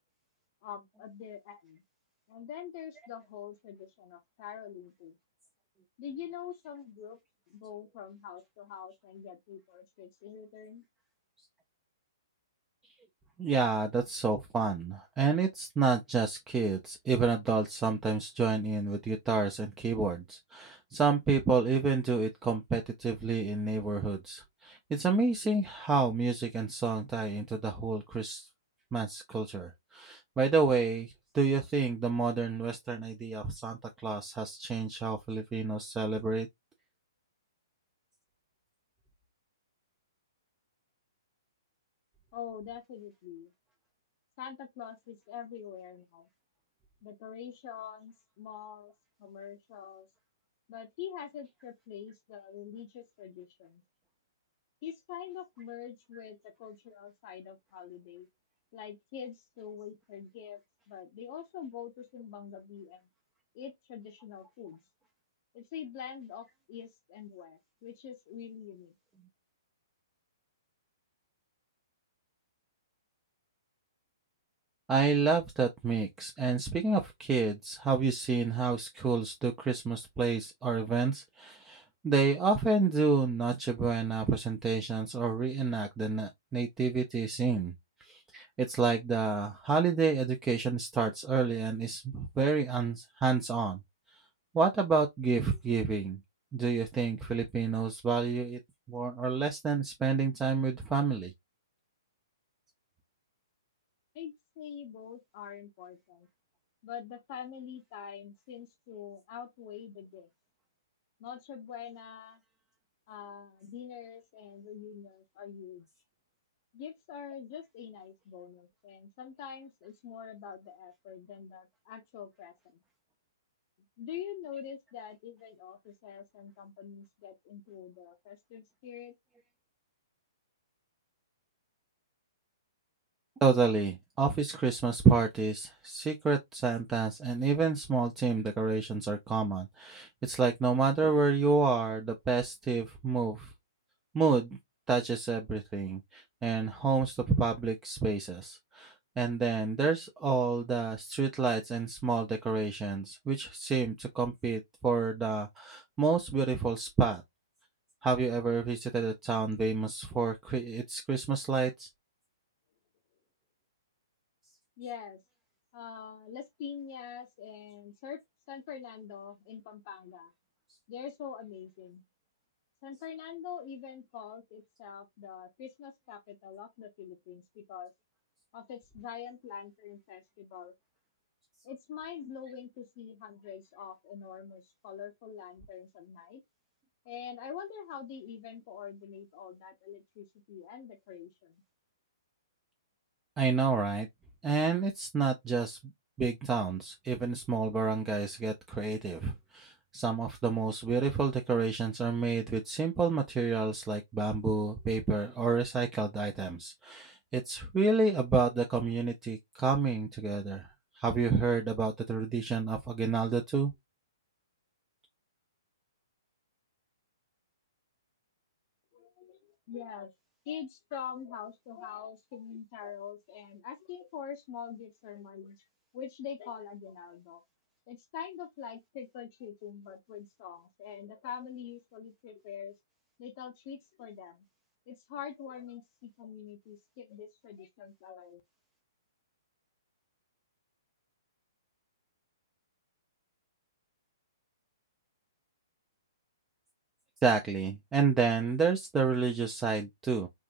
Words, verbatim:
um, at their end. And then there's the whole tradition of caroling too. Did you know some groups go from house to house and get papers treats in return? Yeah, that's so fun. And it's not just kids, even adults sometimes join in with guitars and keyboards. Some people even do it competitively in neighborhoods. It's amazing how music and song tie into the whole Christmas culture. By the way, do you think the modern Western idea of Santa Claus has changed how Filipinos celebrate? Oh, definitely. Santa Claus is everywhere now. Decorations, malls, commercials. But he hasn't replaced the religious traditions. He's kind of merged with the cultural side of holiday. Like kids still wait for gifts, but they also go to Simbang Gabi and eat traditional foods. It's a blend of East and West, which is really unique. I love that mix. And speaking of kids, have you seen how schools do Christmas plays or events? They often do Noche Buena presentations or reenact the na- nativity scene. It's like the holiday education starts early and is very un- hands-on. What about gift giving? Do you think Filipinos value it more or less than spending time with family? I'd say both are important, but the family time seems to outweigh the gifts. Noche Buena, uh, dinners, and reunions are huge. Gifts are just a nice bonus, and sometimes it's more about the effort than the actual present. Do you notice that even offices and companies get into the festive spirit? Totally. Office Christmas parties, secret Santas, and even small team decorations are common. It's like no matter where you are, the festive move mood touches everything and homes to public spaces. And then there's all the streetlights and small decorations, which seem to compete for the most beautiful spot. Have you ever visited a town famous for cri- its Christmas lights? Yes. Uh, Las Piñas and Sir San Fernando in Pampanga. They're so amazing. San Fernando even calls itself the Christmas capital of the Philippines because of its giant lantern festival. It's mind blowing to see hundreds of enormous, colorful lanterns at night. And I wonder how they even coordinate all that electricity and decoration. I know, right? And it's not just big towns, even small barangays get creative. Some of the most beautiful decorations are made with simple materials like bamboo, paper, or recycled items. It's really about the community coming together. Have you heard about the tradition of Aguinaldo too? Yes, kids from house to house singing carols and asking for small gifts or money, which they call aguinaldo. It's kind of like trick or treating but with songs, and the family usually prepares little treats for them. It's heartwarming to see communities keep these traditions alive. Exactly. And then there's the religious side too.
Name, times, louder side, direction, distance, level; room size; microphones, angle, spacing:
voice 1, 0.6-1.8 2.3-5.2 6.0-7.2 7.5-10.8 42.3-43.5 44.4-46.3 47.0-48.9 49.2-50.1 50.7-53.8 54.8-58.3 58.7-60.6 60.9-63.0 63.5-64.8 65.5-68.9 104.1-106.3 106.8-110.3 111.2-112.4 113.1-115.9 116.7-122.8 124.0-129.1 164.8-165.2 165.7-168.2 168.5-170.3 170.9-172.0 172.8-177.9 178.5-180.7 181.6-186.4 187.1-191.6 218.9-219.4 219.7-220.1 220.5-225.6 225.9-227.4 227.9-232.7 233.2-234.4 234.9-238.4, left 8 dB, 40° left, 0.7 m, -44 dB
voice 2, 13.4-28.5 28.9-36.5 74.9-87.7 88.0-93.8 94.5-96.2 96.5-98.6 98.9-101.3 133.4-143.5 144.1-144.6 144.9-157.2 158.0-161.9 193.4-194.1 194.4-195.8 196.2-210.7 211.0-213.7 247.2-250.3, right 4 dB, 15° right, 0.5 m, -29 dB
3.6 x 2.5 x 2.4 m
figure-of-eight pair, 120°, 2 cm